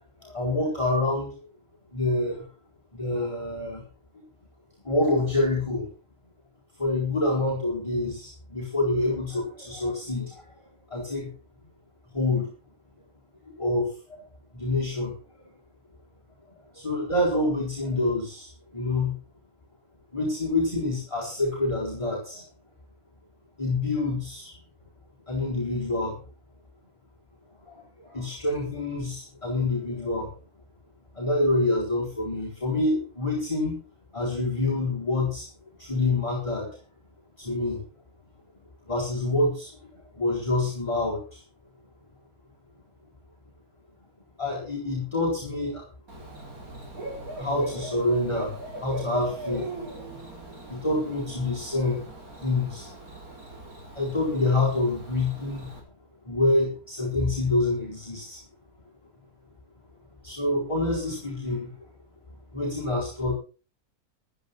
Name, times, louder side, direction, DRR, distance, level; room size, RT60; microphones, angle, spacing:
voice 1, 0.2-1.3 1.9-2.4 2.9-3.8 4.1-4.2 4.8-5.9 6.8-10.4 10.9-11.3 12.1-12.5 13.5-14.2 14.5-15.2 16.7-19.1 20.1-22.4 23.6-24.6 25.3-26.2 27.7-30.3 31.1-33.8 34.1-35.5 35.8-36.8 37.4-37.8 38.8-41.4 44.4-45.8 46.7-46.8 47.3-49.7 50.7-52.1 52.4-52.9 53.9-55.7 56.2-58.4 60.2-61.7 62.5-63.3, left 2 dB, 20° left, -3 dB, 4.5 m, -27 dB
Bird / Cricket, 46.1-55.8, right 2 dB, 70° right, 4.7 m, -40 dB
14.5 x 12.0 x 4.3 m, 0.34 s
omnidirectional pair, 1.6 m